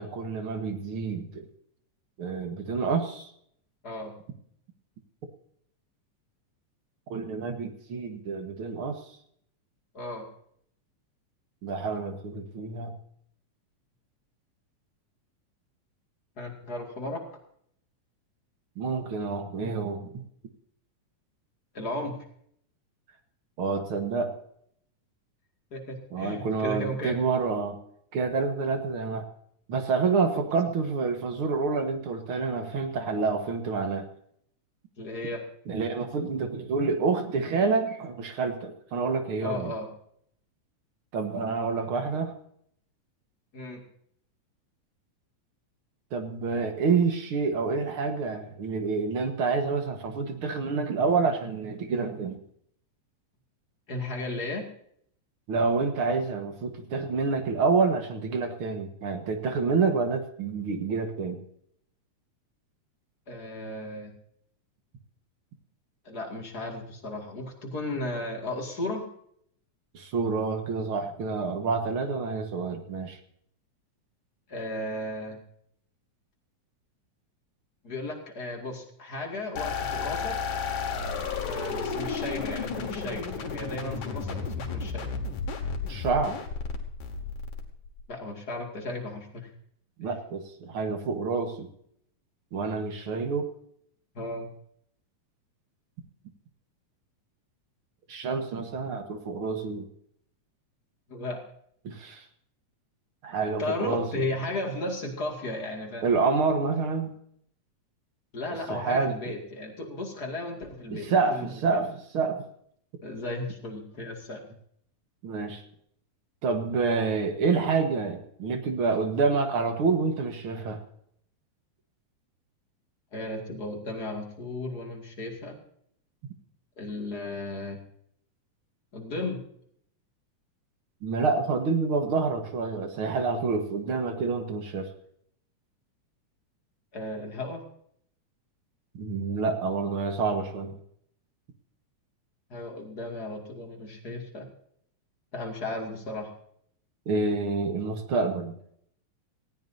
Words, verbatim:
كل ما بتزيد آه، بتنقص. اه كل ما بتزيد آه، بتنقص. اه بحاول افتكر فيها. غلب حمارك. ممكن اهو ايه هو. العمر. اه تصدق. اه كل كده ما كام كام؟ بتكبر اه كده تلاتة تلاتة زي ما إحنا. بس على فكرة أنا فكرت في الفزورة الأولى اللي أنت قلتها لي، أنا فهمت حلها وفهمت معناها. اللي هي. اللي هي المفروض أنت كنت تقول لي أخت خالك مش خالتك، فأنا أقول لك هي اه أمي. اه طب أنا أقول لك واحدة. امم طب إيه الشيء أو إيه الحاجة اللي, اللي أنت عايزها مثلا فالمفروض تتاخد منك الأول عشان تيجي لك تاني؟ الحاجة اللي هي. لو أنت عايزها المفروض تتاخد منك الأول عشان تيجي لك تاني، يعني تتاخد منك بعدها تيجي لك تاني. آه... لا مش عارف بصراحة، ممكن تكون اه آه، الصورة. الصورة كده صح، كده أربعة تلاتة وأنا سؤال ماشي. آه... بيقول لك آه بص، حاجة واقفة فوق راسك بس مش شايفة، يعني انت مش شايف هي دايما فوق راسك بس انت مش شايف. الشعر. لا هو مش فعلا انت شايفه حرفيا. لا بس حاجة فوق راسي وأنا مش شايله. اه الشمس مثلا هتقول فوق راسي. لا حاجة انت فوق قربت، راسي. هي حاجة في نفس القافية يعني فاهم. القمر مثلا. لا لا هو حاجة في السحاب. البيت يعني، ت- بص خليها وانت في البيت. السقف السقف السقف. زي الفل هي السقف. ماشي. طب آه، ايه الحاجة اللي بتبقى قدامك على طول وانت مش شايفها؟ آه تبقى قدامي على طول وانا مش شايفها. ال- آه، الظل. ما لا فدي بيبقى في ظهرك شوية، بس هي حاجة على طول في قدامك كده وانت مش شايفها. آه الهواء. مم، لا برضه هي صعبة شوية. حاجة قدامي على طول وانا مش شايفها. لا مش عارف بصراحة. إيه المستقبل.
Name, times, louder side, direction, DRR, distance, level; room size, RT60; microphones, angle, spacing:
voice 1, 0.0-1.5 2.2-3.3 7.1-9.1 11.6-12.9 18.8-20.2 23.6-24.4 26.1-27.8 28.1-29.3 29.7-34.1 35.7-39.7 41.1-42.4 46.1-52.4 55.5-61.4 69.9-73.2 85.9-86.4 90.0-91.7 92.5-93.5 98.1-99.9 101.8-102.3 103.2-104.3 106.0-107.1 108.5-109.3 110.9-112.5 115.2-115.6 116.4-120.8 131.0-134.9 138.9-140.8 147.1-148.5, right 4 dB, 55° right, 6 dB, 1.9 m, -28 dB
voice 2, 9.9-10.3 16.4-17.2 21.7-22.2 25.7-27.2 35.0-35.5 39.4-39.9 43.5-43.8 53.9-54.7 63.3-64.1 66.0-69.1 74.5-75.4 77.8-80.4 81.4-85.1 88.1-89.5 90.0-90.1 94.1-94.5 101.1-101.4 103.6-106.1 108.3-111.8 113.0-114.4 123.1-125.6 126.8-127.8 128.9-129.4 136.9-137.6 142.5-144.5 145.3-146.3, left 2 dB, 35° left, 1 dB, 2.5 m, -35 dB
sound 1, 79.6-88.0, left 5 dB, 85° left, 3.0 m, -32 dB
19.0 x 16.0 x 2.7 m, 0.67 s
omnidirectional pair, 3.5 m